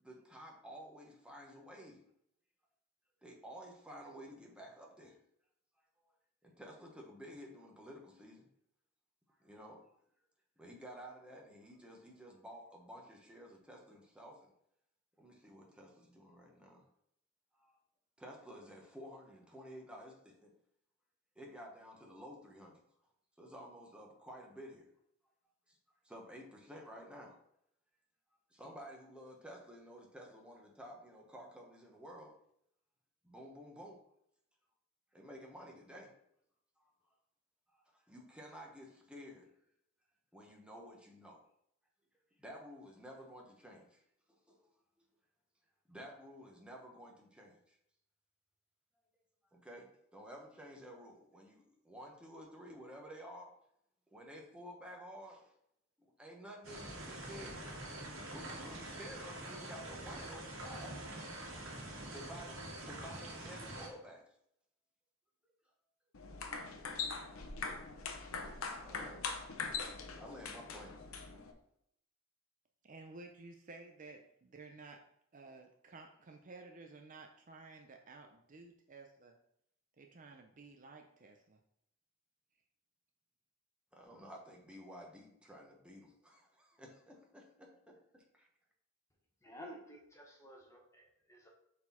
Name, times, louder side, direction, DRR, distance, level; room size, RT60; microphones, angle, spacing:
voice 1, 0.0-2.0 3.2-5.2 6.0-6.1 6.4-8.5 9.3-10.0 10.6-14.5 15.2-16.9 17.5-17.8 18.2-20.5 21.3-22.8 23.4-24.9 25.7-25.8 26.0-27.4 28.5-32.3 33.2-34.0 35.1-36.1 36.8-36.9 37.7-39.5 40.3-41.4 42.4-44.0 44.5-44.6 45.9-47.8 49.5-53.6 54.1-55.6 56.0-57.6 58.3-61.0 62.1-64.2 67.8-67.9 68.8-69.3 69.9-71.0 83.9-88.5, equal, 5° right, -1 dB, 1.3 m, -52 dB
sound 1, 56.6-63.9, right 1 dB, 70° right, 2.1 m, -45 dB
sound 2, 66.1-71.5, left 5 dB, 75° left, 0.9 m, -42 dB
voice 2, 72.8-75.0 75.3-79.4 80.0-81.6, right 3 dB, 40° right, 4 dB, 0.6 m, -54 dB
voice 3, 89.4-91.5, equal, 15° left, 0 dB, 1.2 m, -53 dB
6.6 x 4.2 x 4.2 m, 0.75 s
head